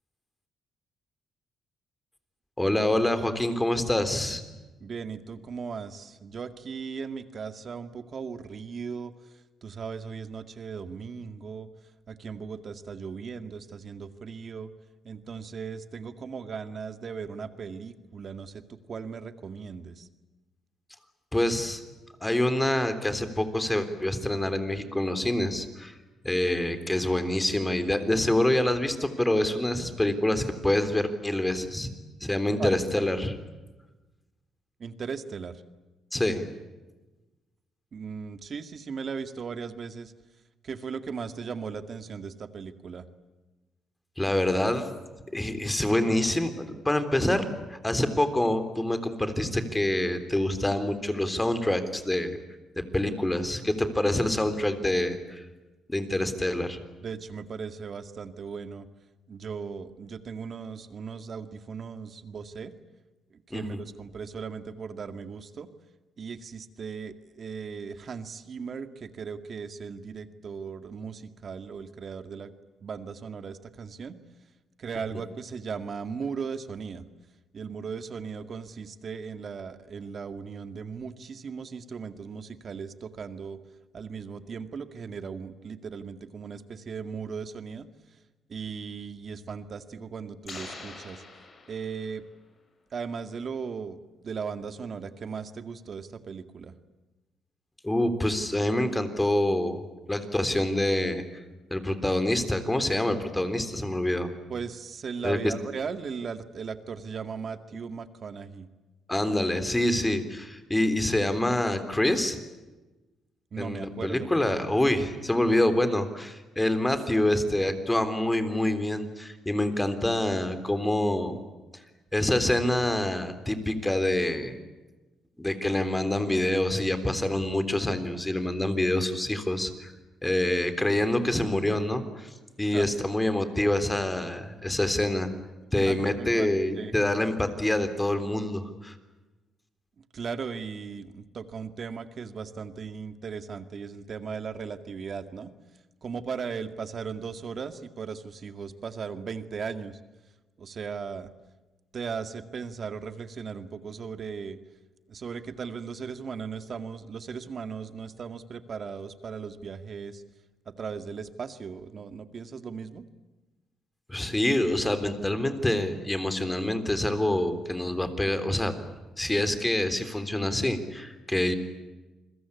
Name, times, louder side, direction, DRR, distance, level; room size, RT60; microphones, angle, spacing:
voice 1, 2.6-4.4 21.3-21.8 22.2-25.9 26.2-31.9 32.2-33.3 36.1-36.5 44.2-44.9 45.3-52.4 52.8-55.4 55.9-56.8 63.5-63.8 75.1-75.2 97.8-99.8 100.1-101.2 101.7-104.3 105.2-105.5 109.1-112.4 113.6-121.4 122.1-124.5 125.4-129.9 130.2-132.3 132.6-135.3 135.7-139.0 164.1-168.7 169.2-171.5, left 1 dB, 10° left, 9 dB, 3.6 m, -26 dB
voice 2, 4.8-9.1 9.6-11.7 12.1-14.7 15.0-20.1 32.6-33.0 34.8-35.6 37.9-40.1 40.6-43.0 57.0-58.9 59.3-62.7 63.3-65.7 66.2-72.5 72.8-74.2 74.8-77.1 77.5-83.6 83.9-87.9 88.5-91.2 91.7-92.2 92.9-96.7 104.5-108.7 113.5-114.3 132.7-133.0 135.8-137.0 140.1-145.5 146.0-150.0 150.6-151.3 151.9-154.6 155.1-160.2 160.7-163.0, right 6 dB, 50° right, 9 dB, 2.0 m, -37 dB
sound 1, 90.4-92.3, left 3 dB, 45° left, 7.7 m, -44 dB
29.0 x 21.5 x 8.5 m, 1.1 s
cardioid pair, 90°, 0 cm